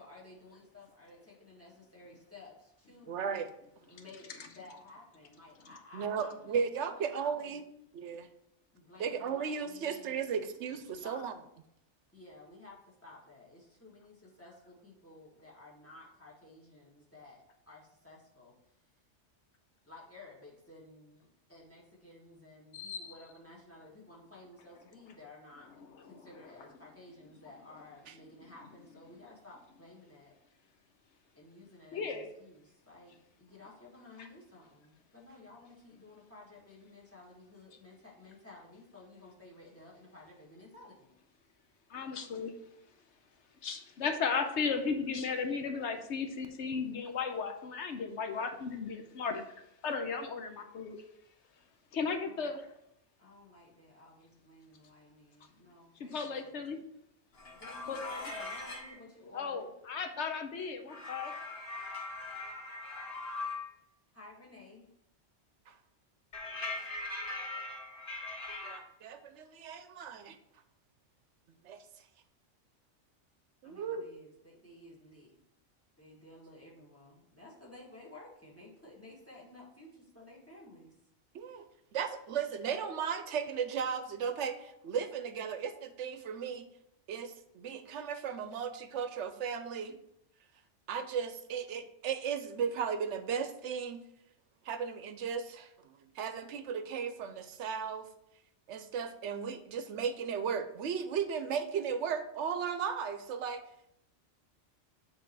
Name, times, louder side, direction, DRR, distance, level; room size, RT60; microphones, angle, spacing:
voice 1, 0.0-3.3 3.9-7.6 8.7-10.5 11.0-11.3 12.1-18.8 19.8-25.7 26.0-30.4 31.3-41.1 52.2-52.5 53.2-56.6 57.5-59.7 64.1-64.9 73.6-75.4 76.0-81.0, left 2 dB, 10° left, -5 dB, 1.9 m, -54 dB
voice 2, 3.1-3.5 5.9-7.6 7.9-8.3 9.0-11.3 65.7-65.8 66.6-66.9 68.6-70.4 71.6-71.8 73.6-74.1 81.3-81.7 81.9-86.7 87.1-90.0 90.9-94.0 94.6-98.1 98.7-103.6, right 7 dB, 80° right, 10 dB, 0.9 m, -36 dB
voice 3, 22.7-23.1 25.9-26.3 31.9-32.3 34.2-34.3 41.9-42.5 43.6-51.0 51.9-52.7 56.0-56.8 57.9-58.3 59.3-61.3, left 5 dB, 70° left, 6 dB, 1.0 m, -35 dB
metal sliding sounds, 57.3-58.9 60.9-63.7 66.3-68.8, left 2 dB, 55° left, 1.7 m, -40 dB
8.1 x 3.6 x 4.6 m, 0.78 s
omnidirectional pair, 1.2 m